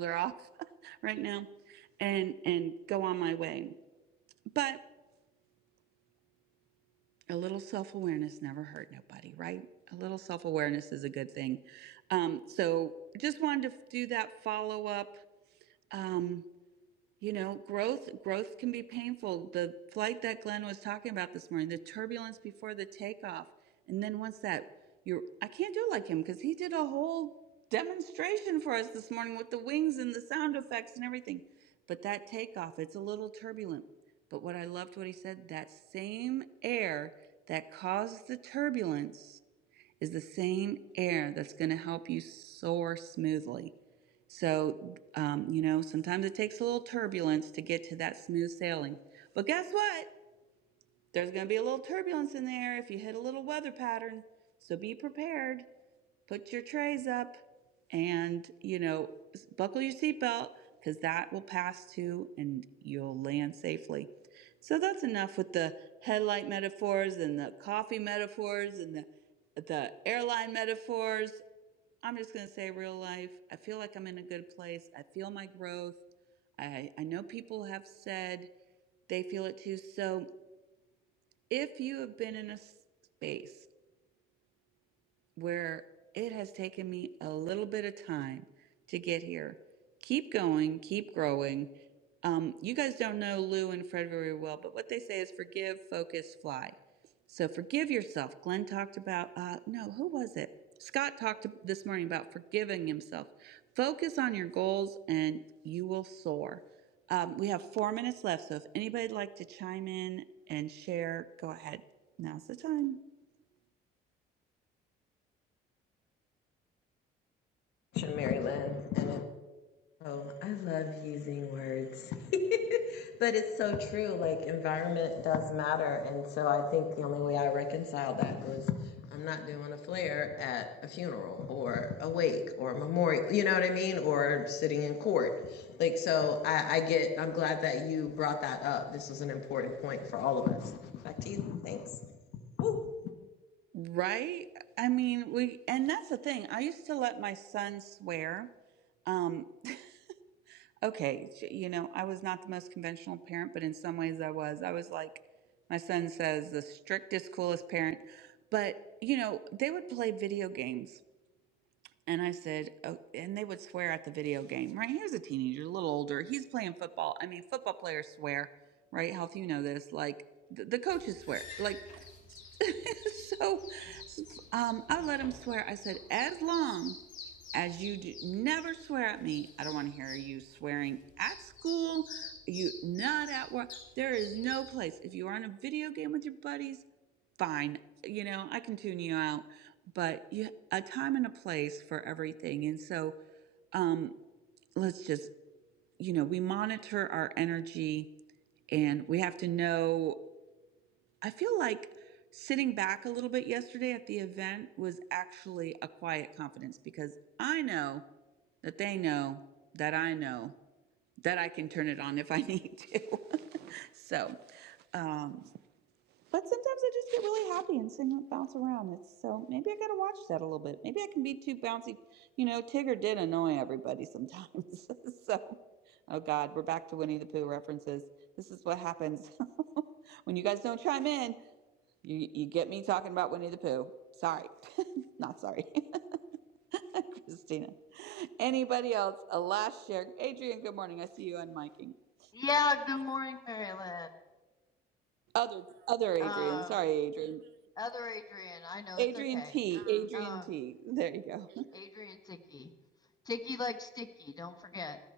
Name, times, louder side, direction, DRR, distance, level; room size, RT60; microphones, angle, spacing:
voice 1, 0.0-3.7 4.6-4.8 7.3-15.2 15.9-16.4 17.2-23.4 23.9-24.6 25.1-27.3 27.7-31.4 31.9-33.8 34.3-35.7 35.9-37.1 37.5-39.4 40.0-43.7 44.3-50.1 51.1-54.2 54.6-55.6 56.3-57.3 57.9-59.1 59.3-60.5 60.8-64.1 64.3-65.7 66.0-69.0 69.6-71.3 72.0-75.9 76.6-78.5 79.1-80.3 81.5-82.7 83.2-83.5 85.4-85.8 86.1-88.4 88.9-89.5 90.0-91.7 92.2-96.7 97.3-100.5 100.8-105.4 105.6-106.6 107.1-111.8 112.2-113.0 143.7-148.5 149.1-150.0 150.5-155.1 155.7-158.7 159.0-161.0 162.1-168.5 168.9-170.2 170.5-171.8 172.6-177.0 177.5-183.7 184.0-186.8 187.4-193.1 193.7-194.1 194.8-195.3 196.0-198.1 198.7-200.2 201.2-201.8 202.3-207.1 207.4-208.0 208.6-209.4 209.7-210.5 211.2-215.5 216.3-225.4 226.1-228.0 228.5-229.5 229.8-231.4 232.0-233.9 234.2-236.2 236.7-241.9 245.3-247.4 249.0-251.7, right 13 dB, 75° right, 18 dB, 0.6 m, -35 dB
voice 2, 117.9-119.3 120.0-141.9 142.6-143.1, left 7 dB, 80° left, 7 dB, 1.9 m, -32 dB
sound 1, 170.9-184.8, left 6 dB, 50° left, 5.1 m, -47 dB
voice 3, 242.3-244.2 246.2-246.7 247.8-249.5 250.1-250.4 251.7-252.7 253.2-255.0, left 4 dB, 25° left, 9 dB, 1.5 m, -36 dB
19.0 x 15.5 x 4.3 m, 1.2 s
cardioid pair, 110°, 17 cm